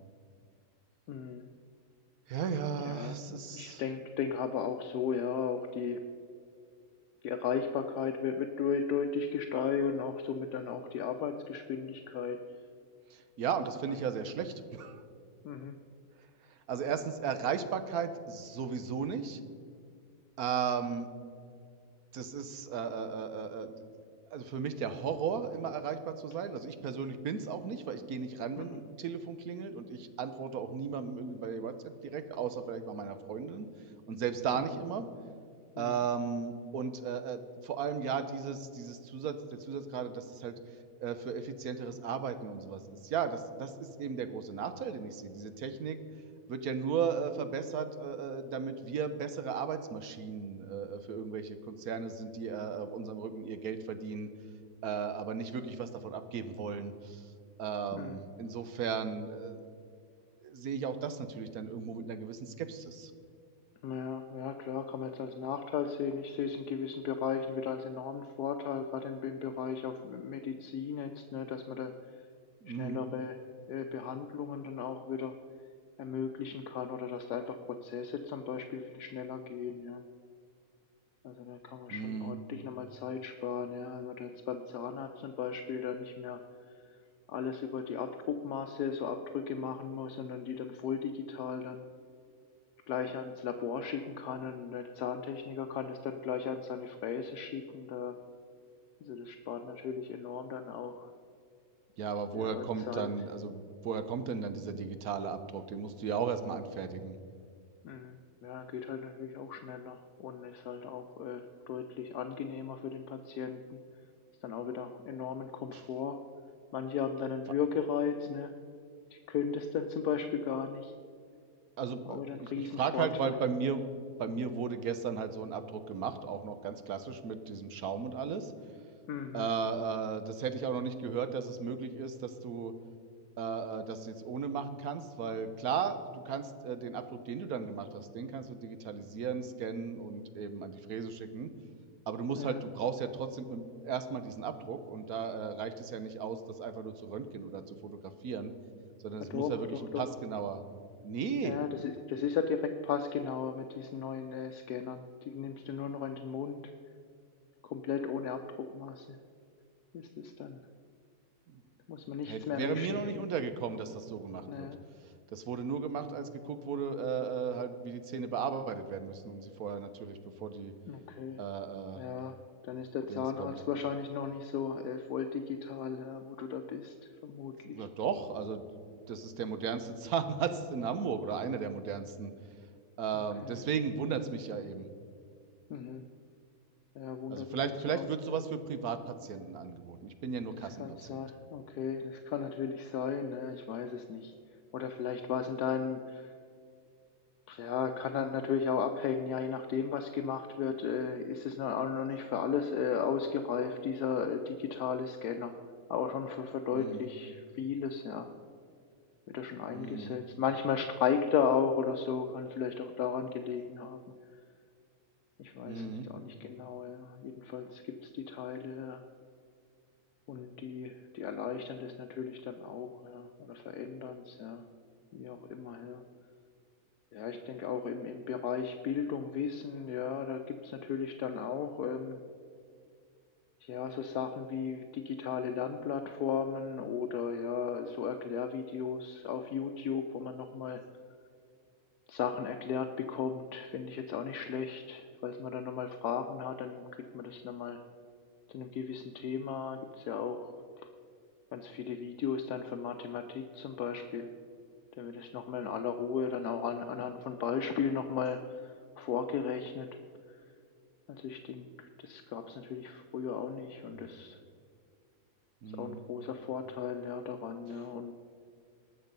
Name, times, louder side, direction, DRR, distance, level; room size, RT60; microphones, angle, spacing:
voice 1, 1.1-1.5 2.8-3.2 3.5-6.0 7.2-12.4 15.4-15.8 28.6-28.8 34.5-34.6 35.8-36.0 57.9-58.2 63.8-71.9 72.8-73.4 73.7-75.3 76.0-80.0 81.2-86.4 87.3-91.8 92.9-98.2 99.0-101.1 102.3-103.1 107.8-108.2 108.4-113.8 114.4-116.2 116.7-118.5 119.1-120.9 122.1-123.4 129.1-129.5 142.3-142.6 149.3-150.0 151.4-156.6 157.6-159.1 159.9-160.6 161.9-163.3 164.5-164.8 170.9-171.4 172.0-172.4 172.6-176.9 177.2-177.9 183.4-183.6 185.7-186.0 187.0-187.6 187.9-188.1 190.5-194.3 194.7-196.3 197.5-205.5 205.9-208.3 209.3-214.0 215.4-219.0 220.3-224.6 225.1-226.0 227.1-232.2 233.6-240.8 242.1-246.8 247.1-247.8 248.5-250.5 251.5-254.3 255.0-259.9 260.3-260.4 261.1-264.4 265.8-268.1, left 7 dB, 90° left, 5 dB, 1.2 m, -36 dB
voice 2, 2.3-3.8 13.1-15.1 16.7-19.4 20.4-21.1 22.1-23.9 24.3-33.7 34.1-35.1 35.8-40.5 41.0-46.0 46.5-54.3 54.8-57.3 57.6-59.6 60.4-63.1 72.6-73.0 81.9-82.3 102.0-107.2 115.7-115.8 121.8-123.8 124.2-128.5 129.3-132.7 133.4-141.5 142.1-148.0 148.2-148.5 149.0-150.6 151.0-151.6 161.5-161.6 162.2-164.7 165.3-170.7 171.4-172.0 173.1-173.5 177.7-178.6 179.1-182.3 183.0-184.9 187.3-191.2 206.7-207.1 209.7-210.2 215.6-216.1 263.9-264.1 265.6-266.0, right 6 dB, 75° right, 10 dB, 1.3 m, -36 dB
19.5 x 6.7 x 5.3 m, 2.2 s
omnidirectional pair, 1.6 m